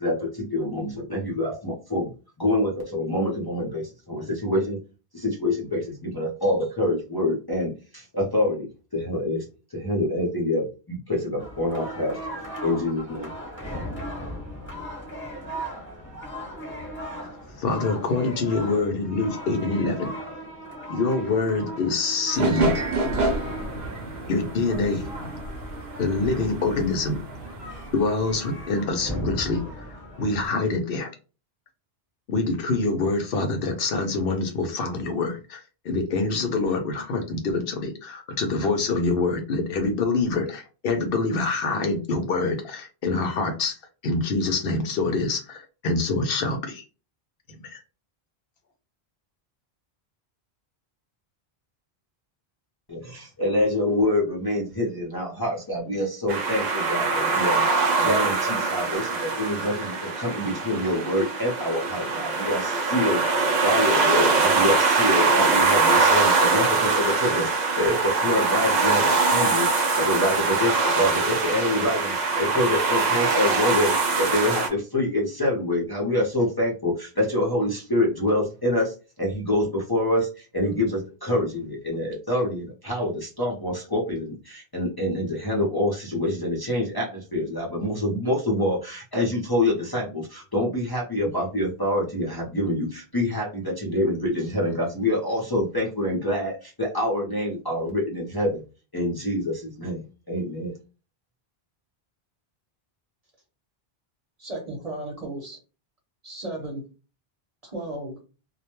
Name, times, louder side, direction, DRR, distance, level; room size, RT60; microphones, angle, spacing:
voice 1, 0.0-2.1 2.4-4.8 5.1-9.5 9.7-12.2 12.6-13.3 52.9-98.6 98.9-100.7, left 1 dB, 25° left, -5 dB, 0.6 m, -26 dB
sound 1, 11.4-30.5, equal, 10° left, 1.1 m, -38 dB
voice 2, 17.6-20.1 20.9-22.8 24.3-25.0 26.0-27.2 27.9-31.1 32.3-43.7 44.0-46.8 47.6-47.8, left 3 dB, 70° left, 5 dB, 0.8 m, -25 dB
sound 2, 22.3-28.8, right 2 dB, 75° right, 0.9 m, -30 dB
sound 3, 56.3-74.7, right 4 dB, 55° right, 0.5 m, -23 dB
voice 3, 104.4-105.6 106.2-106.9 107.6-108.2, right 1 dB, 40° right, -1 dB, 0.9 m, -34 dB
2.2 x 2.1 x 3.0 m, 0.33 s
omnidirectional pair, 1.0 m